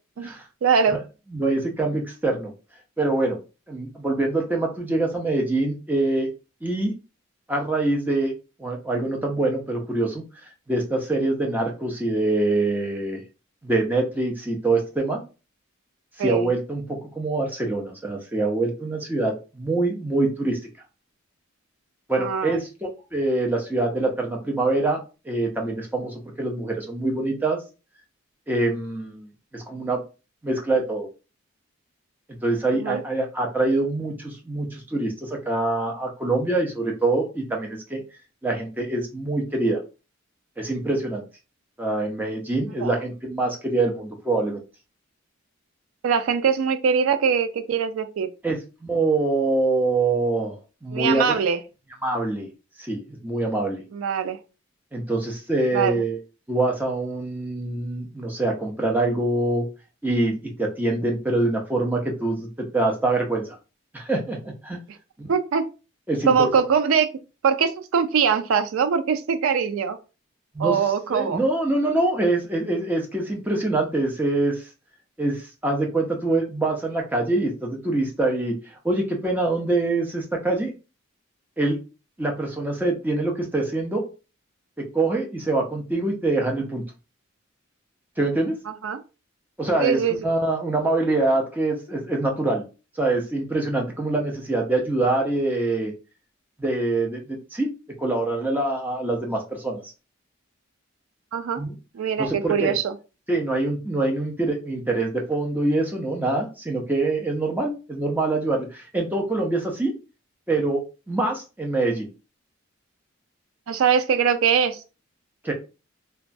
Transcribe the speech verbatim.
Claro. No hay ese cambio externo. Pero bueno, mm, volviendo al tema, tú llegas a Medellín eh, y a raíz de o algo no tan bueno, pero curioso, de estas series de narcos y de, de Netflix y todo este tema, se ha Sí. vuelto un poco como Barcelona, o sea, se ha vuelto una ciudad muy, muy turística. Bueno, Ah, esto, eh, la ciudad de la eterna primavera, eh, también es famoso porque las mujeres son muy bonitas, eh, es como una mezcla de todo. Entonces hay, hay- hay- ha traído muchos, muchos turistas acá a Colombia y sobre todo, y también es que la gente es muy querida, es impresionante. O sea, en Medellín es la vale. gente más querida del mundo probablemente. La gente es muy querida, ¿qué, qué quieres decir? Es como Muy muy alegre, amable. muy amable, sí, es muy amable. Vale, Entonces, vale. eh, tú vas a un, no sé, a comprar algo y, y te atienden, pero de una forma que tú te, te da hasta vergüenza. Es Como impresionante. Coco de, ¿por qué estas confianzas, no? ¿Por qué este cariño? No ¿O sé, cómo? no, no, no, no, es, es, es- es que es impresionante, es, es, es, haz de cuenta, tú vas en la calle y estás de turista y, oye, qué pena, ¿dónde es esta calle? El, la persona se detiene lo que está haciendo, te coge y se va contigo y te deja en el punto. ¿Sí me entiendes? Ajá. O sea, Sí, es sí, sí. una, una amabilidad que es, es, es natural. O sea, es impresionante como la necesidad de ayudar y de, de, de, de- sí, de colaborarle a, la- a las demás personas. Ajá. No Mira, sé qué por qué. curioso. Sí, no hay un, no hay un inter- interés de fondo y eso, no, nada, sino que es normal, es normal ayudarle. En todo Colombia es así, pero más en Medellín. ¿No sabes qué creo que es? ¿Qué?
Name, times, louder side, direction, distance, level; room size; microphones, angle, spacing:
voice 1, 0.6-1.0 16.2-16.5 22.2-22.6 32.7-33.0 42.8-43.0 46.0-48.3 50.9-51.6 53.9-54.4 55.7-56.0 65.3-65.6 66.3-67.1 67.4-70.0 70.6-71.4 88.7-89.0 89.8-90.3 101.3-101.6 101.9-102.9 113.7-114.8, right 6 dB, 75° right, 0.4 m, -22 dB
voice 2, 1.3-2.5 3.0-3.4 3.7-6.3 6.6-6.9 7.5-8.3 8.6-10.2 10.7-13.2 13.6-15.2 16.2-16.8 17.1-20.6 22.1-22.7 23.1-25.0 25.3-27.6 28.5-29.2 29.5-30.0 30.4-31.1 32.4-38.0 38.4-39.8 40.6-41.2 41.8-44.6 48.4-51.4 52.0-52.5 52.9-53.8 54.9-56.2 56.5-59.7 60.0-63.5 63.9-64.8 65.2-65.3 66.1-66.5 70.5-70.8 71.1-74.6 75.2-78.5 78.8-80.7 81.6-81.8 82.2-84.0 84.9-86.8 88.2-88.6 89.6-92.6 93.0-95.9 96.6-97.7 98.0-99.9 101.6-101.7 102.2-102.7 103.3-109.9 110.5-110.8 111.1-112.1 115.4-115.5, right 2 dB, 10° right, 0.6 m, -24 dB
2.9 x 2.2 x 2.6 m
head